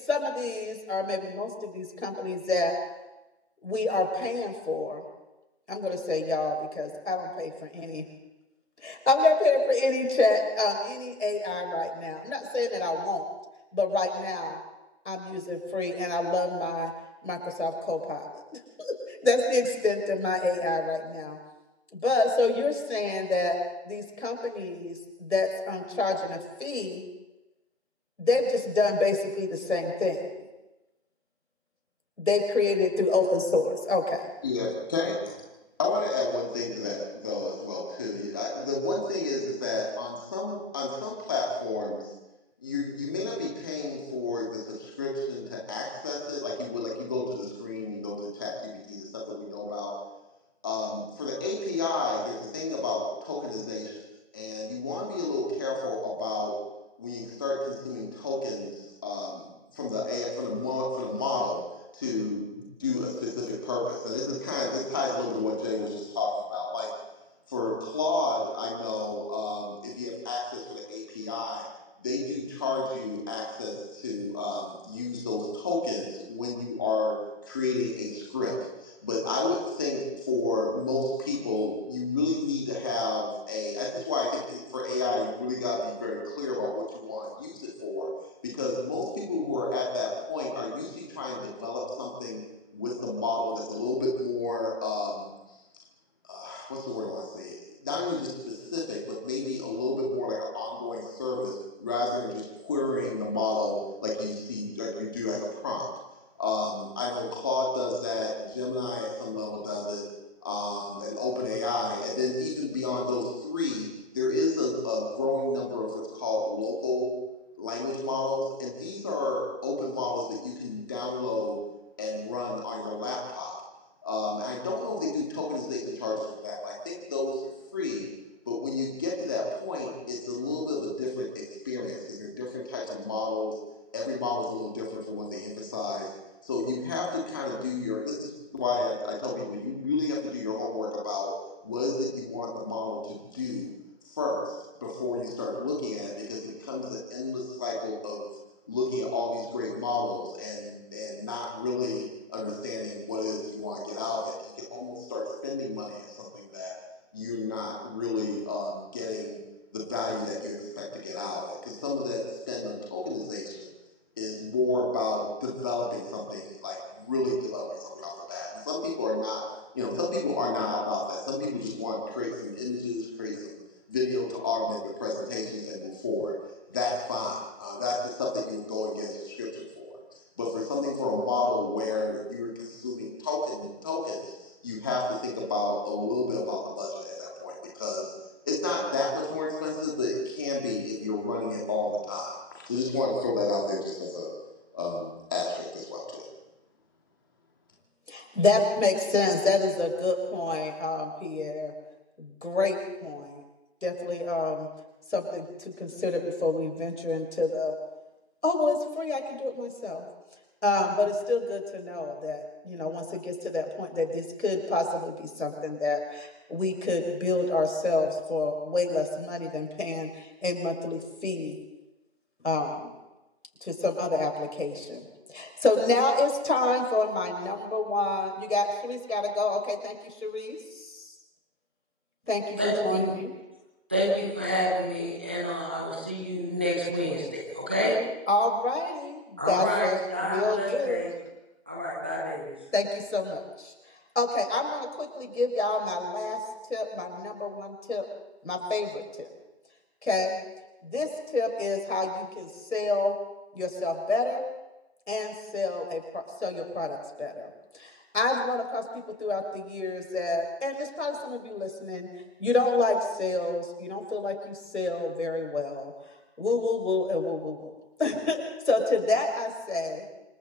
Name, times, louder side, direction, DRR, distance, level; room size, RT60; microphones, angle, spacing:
voice 1, 0.0-2.7 3.6-5.0 5.7-8.0 8.8-13.3 13.7-14.6 15.1-16.9 17.2-21.4 21.9-23.6 23.8-27.0 28.2-30.2 32.3-34.3 198.1-201.7 202.2-203.4 203.8-204.7 205.1-207.7 208.4-210.0 210.6-221.6 222.4-222.9 223.6-231.1 232.3-233.3 238.3-241.0 242.7-243.7 244.1-246.4 246.7-248.0 248.4-249.3 250.0-250.4 250.8-253.1 253.5-254.4 255.1-257.5 257.7-262.1 262.4-265.9 266.4-267.7 268.0-270.0, left 3 dB, 80° left, 2 dB, 5.8 m, -28 dB
voice 2, 34.4-35.4 35.8-42.1 42.6-50.0 50.6-54.0 54.3-56.6 57.0-61.6 61.9-66.9 67.5-71.7 72.0-88.1 88.4-92.4 92.7-95.3 96.2-97.6 97.8-105.9 106.4-110.1 110.4-113.9 114.1-117.1 117.6-121.6 122.0-123.6 124.0-128.1 128.5-133.6 133.9-136.1 136.4-141.4 141.6-143.7 144.0-148.3 148.7-156.8 157.1-159.4 159.7-163.7 164.2-169.5 169.7-173.6 173.9-176.4 176.7-188.1 188.4-194.3 194.7-196.3, left 3 dB, 20° left, -2 dB, 2.3 m, -31 dB
voice 3, 232.6-233.2 233.9-237.9 239.4-241.1 241.7-242.5, equal, 10° right, -3 dB, 0.9 m, -28 dB
27.0 x 24.5 x 4.0 m, 1.0 s
figure-of-eight pair, 175°, 34 cm